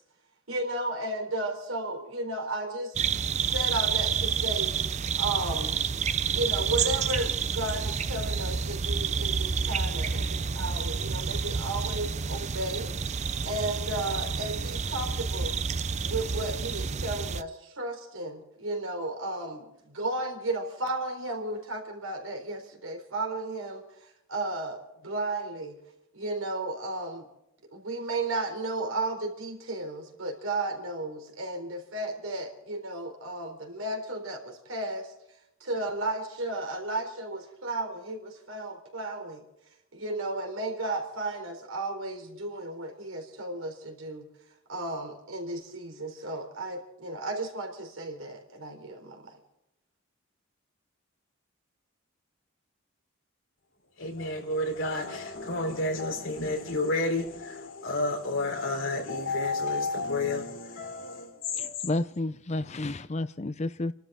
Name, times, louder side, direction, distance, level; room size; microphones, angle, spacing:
voice 1, 0.5-3.1 3.4-4.7 5.2-5.7 6.3-15.6 16.1-25.8 26.1-27.3 27.7-35.1 35.6-39.4 39.9-44.3 44.7-49.4, right 2 dB, 85° right, 4.0 m, -34 dB
sound 1, 2.9-17.4, right 6 dB, 35° right, 0.5 m, -29 dB
voice 2, 54.0-61.8, left 2 dB, 75° left, 3.7 m, -30 dB
voice 3, 61.6-63.9, left 2 dB, 35° left, 0.5 m, -31 dB
29.5 x 12.5 x 3.7 m
head